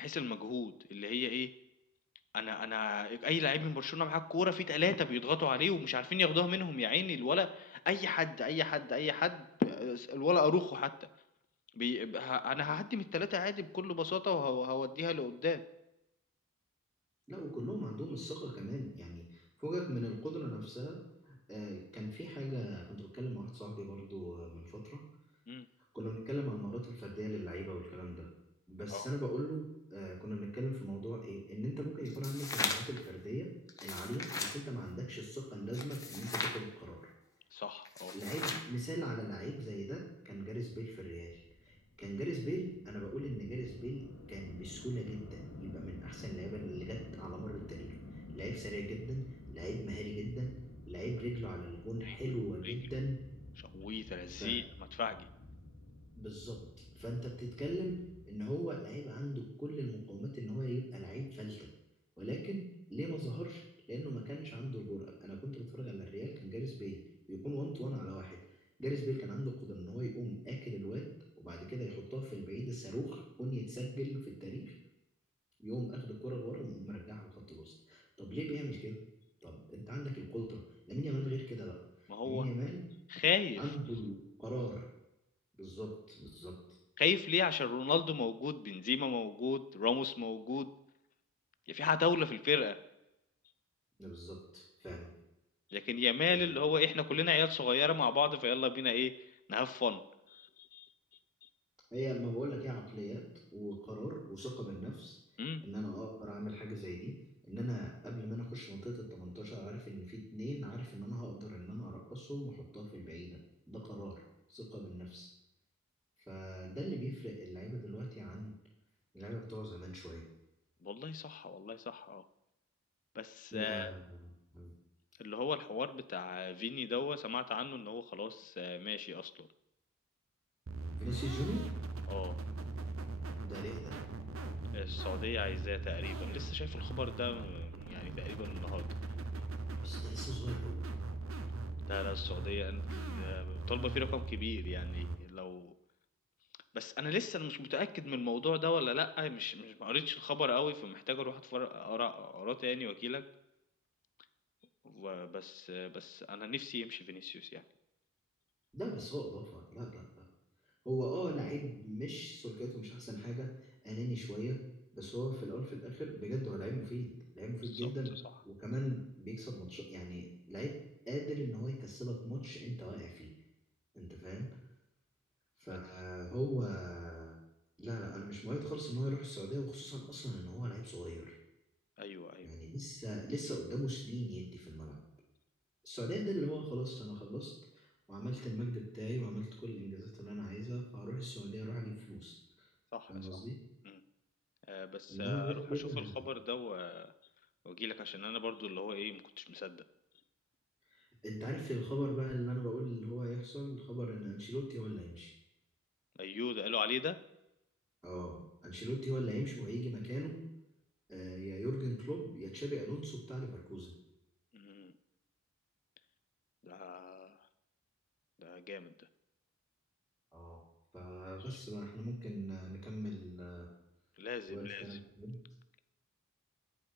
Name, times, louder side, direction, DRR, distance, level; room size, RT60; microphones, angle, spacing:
voice 1, 0.0-1.5 2.3-11.1 11.8-15.6 25.5-25.6 28.9-29.1 37.5-38.2 52.1-52.4 52.6-52.7 53.7-54.6 54.9-55.3 82.1-82.5 83.1-83.7 87.0-90.7 91.7-92.8 95.7-99.1 99.5-100.0 100.3-100.9 105.4-105.6 120.8-122.3 123.2-123.9 125.2-129.5 132.1-132.4 134.7-138.9 141.9-145.7 146.7-153.3 154.8-157.6 163.9-164.0 167.7-167.9 175.7-175.8 182.0-182.5 192.9-193.1 193.8-194.0 194.7-195.6 196.3-197.1 197.7-199.8 206.2-207.2 214.5-214.9 216.6-217.3 218.4-218.9 221.5-221.6 224.2-225.0, left 5 dB, 40° left, 15 dB, 0.4 m, -35 dB
voice 2, 17.3-21.0 21.3-25.0 25.9-28.3 28.7-29.6 29.9-33.5 33.8-37.1 38.1-44.0 44.3-50.5 50.9-53.2 54.4-54.6 56.2-56.6 56.9-58.0 58.3-61.7 62.2-63.6 63.9-67.0 67.3-68.4 68.8-71.0 71.4-74.8 75.6-79.0 79.4-80.6 80.9-81.7 82.0-82.8 83.6-84.9 85.6-86.8 94.0-95.1 96.3-96.4 101.9-103.2 103.5-105.2 105.6-107.1 107.4-113.4 113.7-114.2 114.5-115.3 116.3-118.5 119.1-120.2 123.5-124.7 130.9-131.7 133.4-133.9 139.8-140.8 158.7-160.2 160.8-163.5 163.8-164.6 164.9-168.1 168.4-170.8 171.1-173.3 173.9-174.5 175.6-177.4 177.8-181.4 182.4-185.0 185.8-192.7 193.1-193.6 195.1-196.2 201.2-205.3 208.0-210.4 211.1-213.9 220.3-220.6 220.9-223.7 224.5-225.4, equal, 5° right, -10 dB, 2.1 m, -41 dB
sound 1, 32.1-33.0 33.7-34.6 35.7-36.6 37.9-38.7, left 3 dB, 15° left, 0.7 m, -38 dB
sound 2, 40.7-58.4, left 1 dB, 75° left, 1.2 m, -51 dB
sound 3, 130.7-145.1, right 3 dB, 75° right, 0.8 m, -40 dB
9.2 x 5.5 x 5.7 m, 0.87 s
head